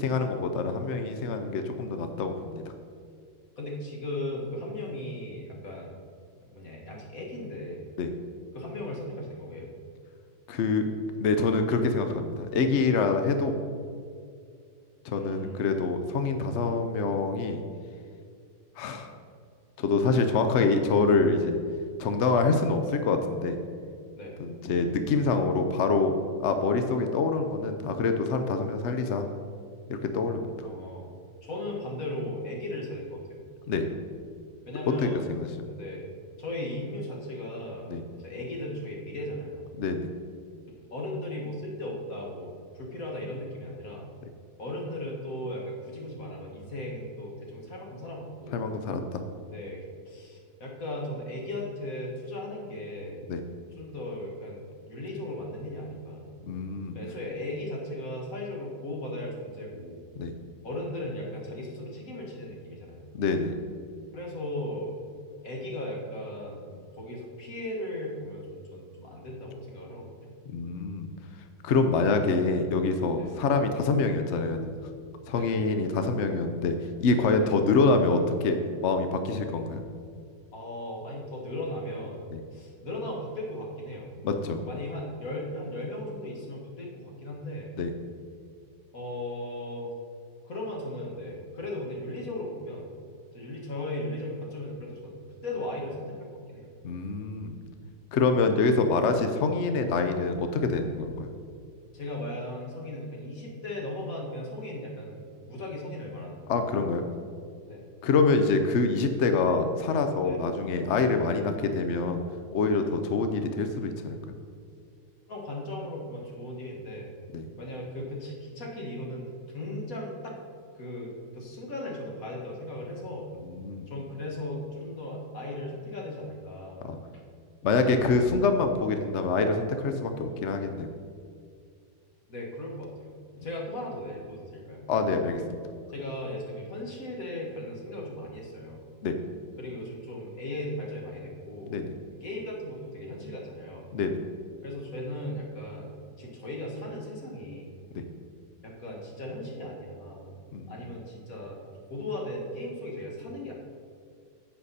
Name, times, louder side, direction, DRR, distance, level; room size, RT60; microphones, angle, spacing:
voice 1, 0.0-2.6 8.0-8.1 10.5-10.9 11.2-13.5 15.0-17.6 18.8-19.1 19.8-21.6 22.0-23.6 24.4-26.1 26.4-29.3 29.9-30.6 33.7-33.9 35.0-35.5 37.9-38.0 39.8-40.1 48.5-49.2 53.3-53.4 56.4-57.0 60.2-60.3 63.1-63.6 70.5-71.1 71.6-74.7 75.3-79.8 82.3-82.4 84.2-84.6 87.8-87.9 96.8-97.6 98.1-101.3 106.5-107.0 108.0-112.2 112.5-114.2 117.3-117.4 123.4-123.9 126.8-127.0 127.6-130.9 134.9-135.6 139.0-139.2 141.7-141.9 143.9-144.2 147.9-148.0 150.5-150.8, left 4 dB, 70° left, 7 dB, 0.6 m, -26 dB
voice 2, 3.6-6.0 6.5-7.9 8.5-9.7 15.1-15.6 24.2-24.4 30.6-31.1 31.4-33.2 34.7-35.3 35.7-36.1 36.4-39.6 40.9-44.1 44.6-48.7 49.5-53.3 53.8-56.3 56.9-60.0 60.6-63.0 64.1-64.9 65.4-70.3 73.2-73.3 75.3-75.5 77.4-77.5 80.5-82.2 82.5-84.1 84.6-87.7 88.9-89.9 90.4-92.9 93.3-95.2 95.4-96.6 101.9-106.5 107.7-107.8 110.2-110.4 115.3-117.1 117.6-119.3 119.5-120.4 120.8-123.3 123.9-126.8 127.9-128.0 132.3-133.1 133.4-134.9 135.9-138.9 139.6-141.8 142.2-143.9 144.6-147.7 148.6-150.4 150.7-151.6 151.9-153.5, left 1 dB, 50° left, -1 dB, 2.1 m, -37 dB
10.0 x 8.1 x 4.2 m, 2.3 s
omnidirectional pair, 2.0 m